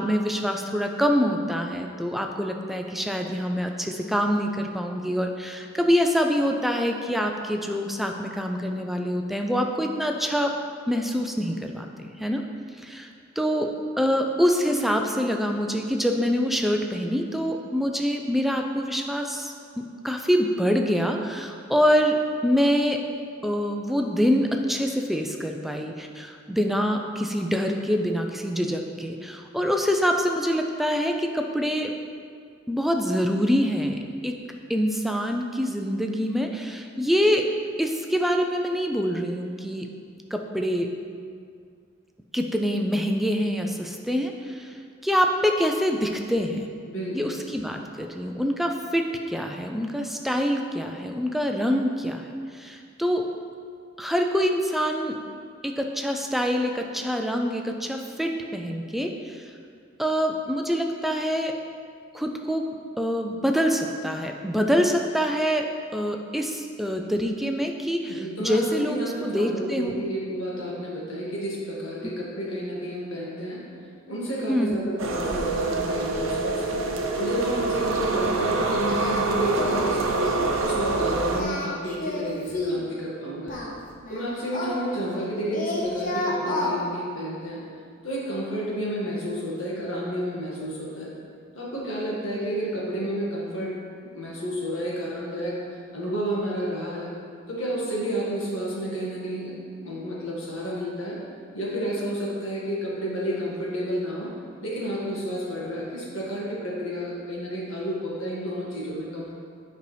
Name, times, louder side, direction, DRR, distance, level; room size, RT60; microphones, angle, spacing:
voice 1, 0.0-10.5 10.9-12.4 12.8-13.1 13.4-23.0 23.4-31.9 32.7-34.4 34.7-37.5 37.8-39.9 40.3-40.9 42.3-46.7 47.1-53.3 54.0-55.2 55.6-59.5 60.0-61.5 62.1-62.7 63.0-70.0 74.5-74.8, equal, ahead, 3 dB, 0.4 m, -25 dB
voice 2, 46.9-47.4 68.1-73.6 74.1-76.8 77.1-80.3 80.6-83.6 84.1-87.6 88.0-91.1 91.5-93.7 94.1-97.1 97.5-99.5 99.8-101.2 101.5-104.3 104.6-109.3, equal, 85° left, -5 dB, 1.8 m, -30 dB
sound 1, 75.0-81.4, right 3 dB, 80° right, 0.7 m, -26 dB
Singing, 78.9-79.2 79.5-79.9 80.2-80.5 81.3-82.8 83.5-85.3 85.5-86.7, left 2 dB, 40° left, 1.0 m, -31 dB
9.3 x 5.3 x 3.3 m, 2.2 s
head